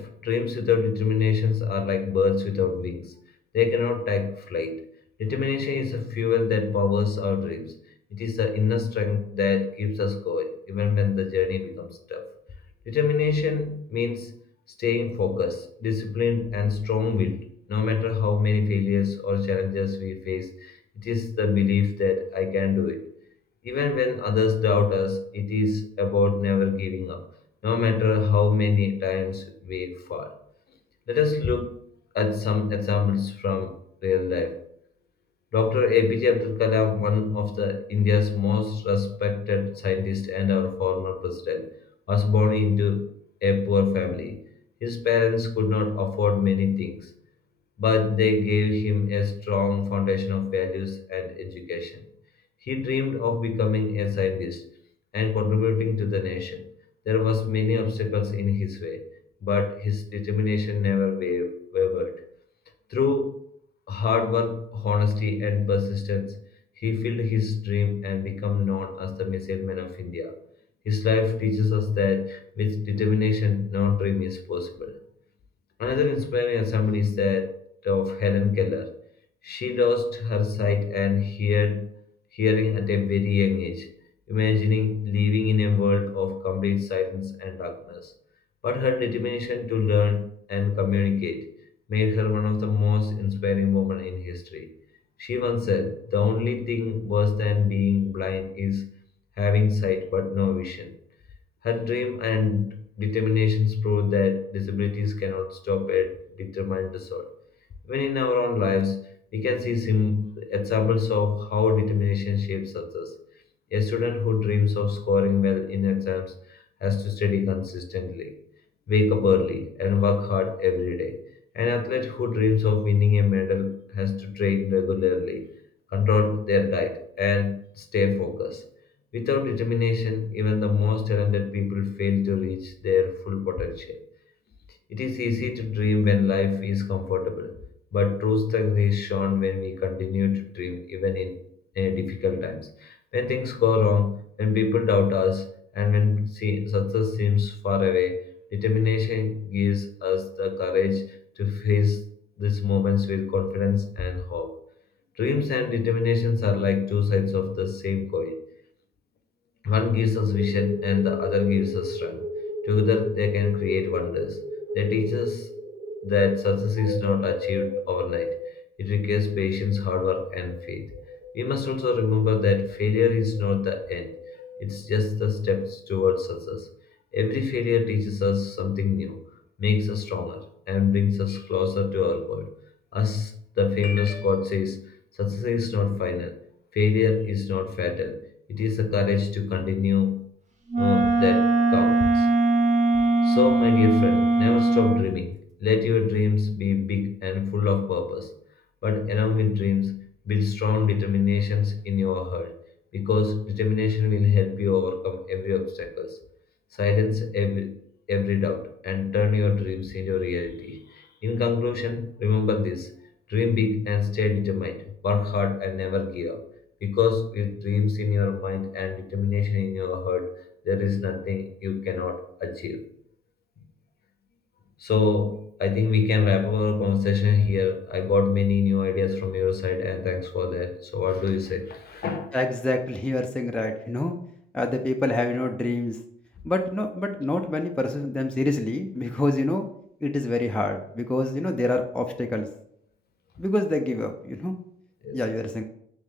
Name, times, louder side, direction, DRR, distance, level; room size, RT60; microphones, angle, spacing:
voice 1, 0.0-3.1 3.5-4.8 5.2-7.7 8.1-12.2 12.9-14.3 14.8-23.0 23.6-27.2 27.6-30.3 31.1-31.8 32.1-33.7 34.0-34.6 35.5-41.7 42.1-43.1 43.4-44.4 44.8-47.1 47.8-52.0 52.6-54.6 55.1-56.6 57.1-59.0 59.4-62.1 62.9-63.3 63.9-66.3 66.8-70.3 70.8-74.9 75.8-77.5 77.8-78.9 79.4-81.9 82.3-83.9 84.3-88.1 88.6-91.4 91.9-94.7 95.2-98.9 99.4-100.9 101.6-106.1 106.4-107.3 107.9-109.0 109.3-113.1 113.7-118.3 118.9-121.2 121.5-125.5 125.9-128.6 129.1-134.0 134.9-137.5 137.9-141.3 141.8-145.5 145.7-148.1 148.5-152.0 152.4-154.5 155.2-158.4 159.6-162.2 162.6-164.4 164.7-165.5 166.0-168.3 168.8-170.9 171.3-174.1 174.6-176.7 177.1-179.2 179.6-180.4 180.7-182.5 182.9-184.9 185.2-186.3 186.7-188.2 188.5-190.3 190.8-192.3 193.2-198.3 198.8-202.5 202.9-206.2 206.7-207.8 208.1-212.9 213.3-216.4 216.8-220.3 220.6-222.8 224.8-232.3 245.0-245.2, left 6 dB, 50° left, 6 dB, 0.7 m, -24 dB
sound 1, 160.2-168.5 169.0-171.9 172.3-174.7, left 3 dB, 75° right, 1.0 m, -33 dB
Wind instrument woodwind instrument, 190.7-195.1, right 2 dB, 35° right, 0.7 m, -20 dB
voice 2, 232.3-234.1 234.5-236.0 236.4-239.7 240.0-242.5 243.4-244.5 245.1-245.6, left 2 dB, 5° left, 4 dB, 0.3 m, -26 dB
3.2 x 3.1 x 3.7 m, 0.67 s
cardioid pair, 90°, 20 cm